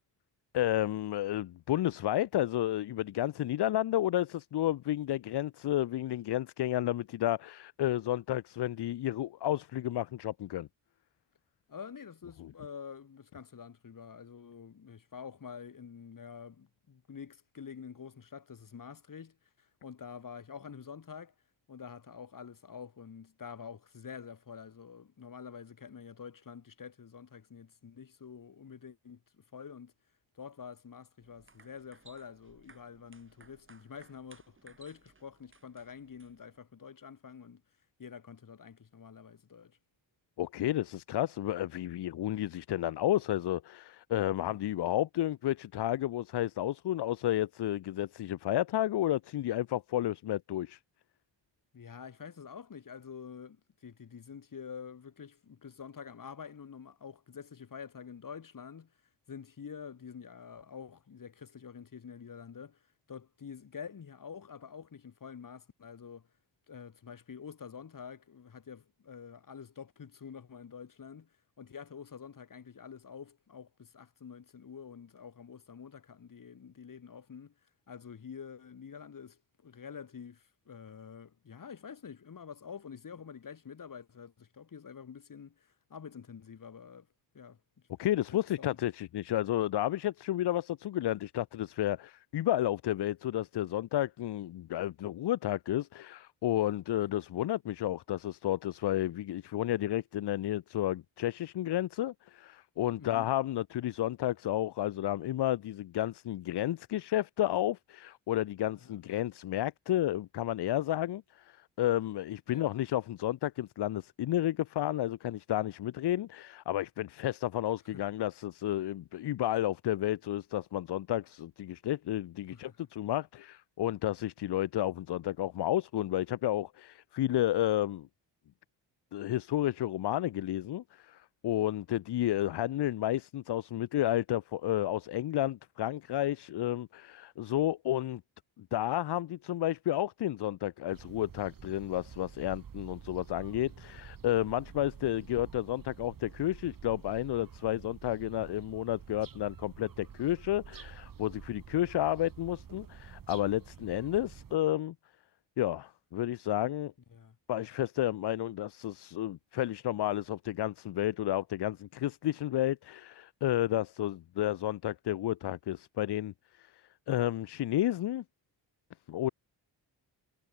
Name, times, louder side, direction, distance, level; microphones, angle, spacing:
voice 1, 0.5-10.7 12.4-12.5 40.4-50.8 88.0-128.1 129.1-138.2 138.6-154.9 155.6-156.9 157.5-166.3 166.6-166.7 167.1-168.2 169.1-169.3, left 13 dB, 60° left, 0.7 m, -31 dB
voice 2, 11.7-21.3 21.7-29.9 30.3-37.6 38.0-39.8 44.5-44.6 51.7-58.9 59.3-66.3 66.7-87.1 87.3-87.6 88.3-88.8 103.0-103.3 108.7-109.0 112.5-112.8 117.9-118.0 122.5-122.8 145.1-145.3 157.1-157.4, left 7 dB, 45° left, 3.0 m, -47 dB
sound 1, 31.2-36.6, right 4 dB, 25° right, 7.5 m, -61 dB
sound 2, 140.9-154.6, right 8 dB, 50° right, 1.6 m, -50 dB
wide cardioid pair, 135°, 45 cm